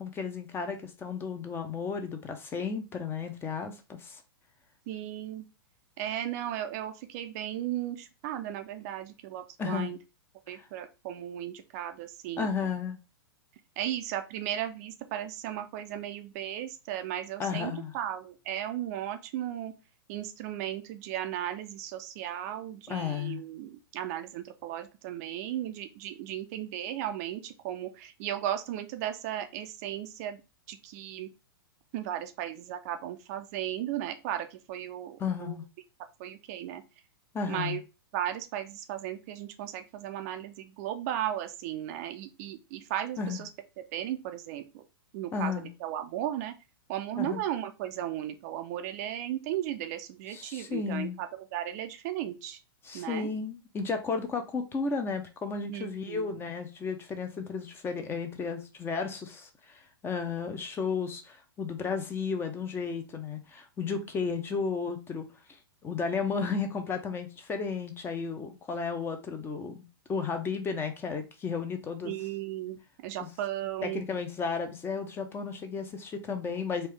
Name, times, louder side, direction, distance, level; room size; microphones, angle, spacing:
voice 1, 0.0-4.2 9.6-9.9 10.6-10.7 12.4-13.0 17.4-17.9 22.9-23.4 35.2-35.6 37.3-37.8 43.2-43.4 45.3-45.7 47.2-47.4 50.3-51.2 52.8-65.3 65.8-72.1 73.2-73.3 73.8-76.9, left 5 dB, 20° left, 0.7 m, -33 dB
voice 2, 4.9-5.4 6.0-10.0 10.5-12.5 13.8-19.7 20.1-30.4 30.7-31.3 31.9-35.6 36.2-36.8 37.5-37.8 38.1-43.5 43.9-44.8 45.1-46.5 46.9-52.6 52.9-53.3 55.7-56.3 72.0-74.0, right 11 dB, 40° right, 0.5 m, -36 dB
4.4 x 2.7 x 3.3 m
figure-of-eight pair, 105°, 13 cm